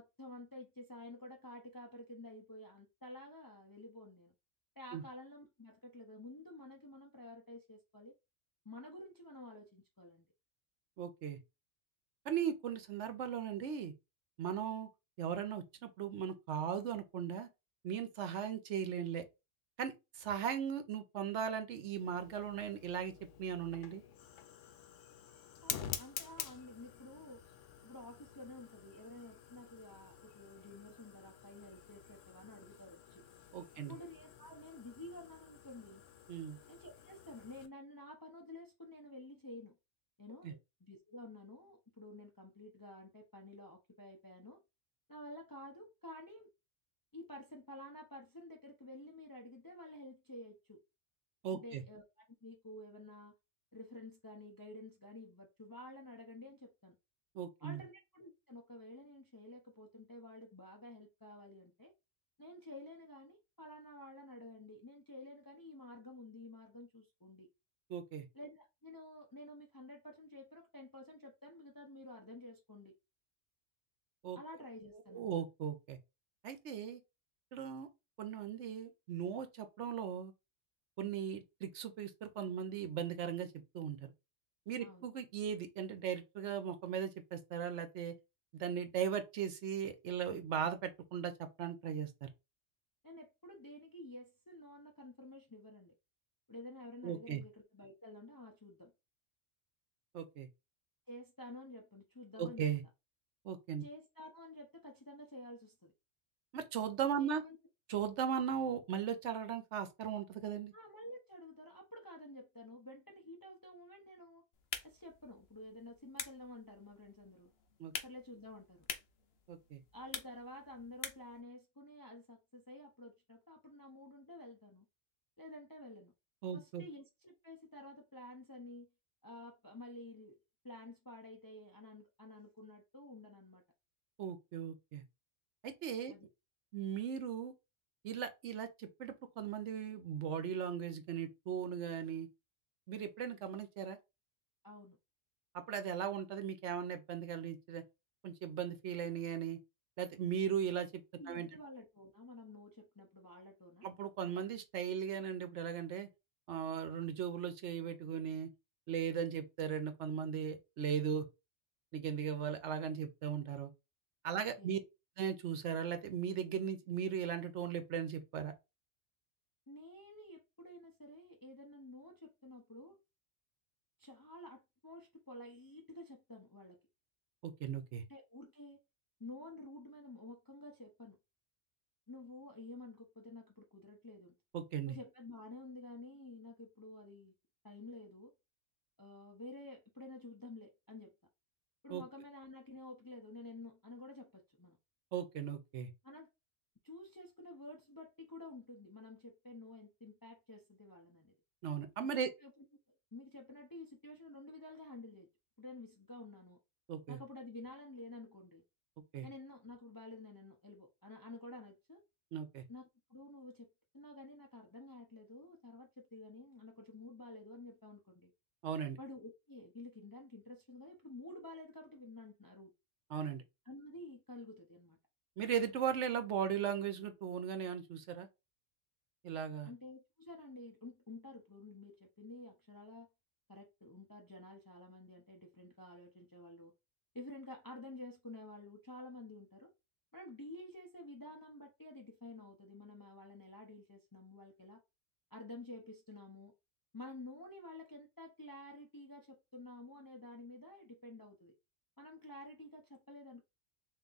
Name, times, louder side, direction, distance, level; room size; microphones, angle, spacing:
voice 1, 0.0-4.3 4.8-8.1 8.6-10.3 25.6-27.4 27.8-33.2 33.9-36.0 36.7-39.7 40.2-44.6 45.1-46.5 47.1-50.8 51.5-52.0 52.4-53.4 53.7-57.0 57.6-61.9 62.4-67.5 68.3-73.0 74.3-75.4 84.8-85.1 93.0-95.9 96.5-98.9 101.1-102.7 103.8-105.9 107.1-107.6 110.7-114.4 114.8-117.5 118.0-118.9 119.9-124.9 125.4-126.1 126.5-128.9 129.2-130.4 130.6-133.6 136.1-136.3 144.6-145.0 151.2-153.9 164.3-164.8 169.7-173.0 174.0-176.8 178.1-178.8 179.2-181.2 182.1-184.4 184.9-187.3 187.6-188.3 189.0-191.1 191.8-194.8 196.0-196.3 196.8-201.4 202.0-202.6 203.1-205.3 205.6-206.6 207.1-208.6 209.2-212.0 212.7-213.7 213.9-218.3 219.0-222.7 223.7-225.0 229.7-233.1 233.5-236.7 237.1-239.7 240.1-244.8 245.3-246.5 246.9-251.5 252.0-253.4, left 1 dB, 30° left, 0.4 m, -51 dB
voice 2, 11.0-11.4 12.3-13.9 14.4-14.9 15.2-17.5 17.8-19.2 19.8-23.1 23.4-24.0 33.5-34.0 36.3-36.6 40.4-40.5 51.4-51.8 57.3-57.8 67.9-68.3 74.2-74.4 75.1-76.0 76.4-77.0 77.5-77.9 78.2-80.3 81.0-84.1 84.7-88.1 88.6-92.3 97.0-97.4 100.1-100.5 102.4-102.8 103.4-103.8 106.5-107.4 107.9-110.7 117.8-117.9 119.5-119.8 126.4-126.8 134.2-135.0 135.6-136.1 136.7-137.5 138.0-142.3 142.9-144.0 145.5-147.8 148.2-149.6 150.0-151.0 151.3-151.5 153.8-156.1 156.5-158.5 158.9-161.3 161.9-163.7 164.2-164.8 165.2-168.5 177.4-178.0 184.5-185.0 191.9-192.0 195.1-195.9 201.6-202.3 206.9-207.2 209.1-209.3 212.3-212.6 218.6-219.0 223.1-223.4 225.4-228.3 229.2-229.7, right 8 dB, 70° right, 1.0 m, -38 dB
Fire, 22.0-37.7, left 9 dB, 85° left, 0.9 m, -50 dB
sound 1, 114.5-121.4, left 7 dB, 60° left, 0.8 m, -47 dB
3.5 x 2.7 x 3.9 m
omnidirectional pair, 1.2 m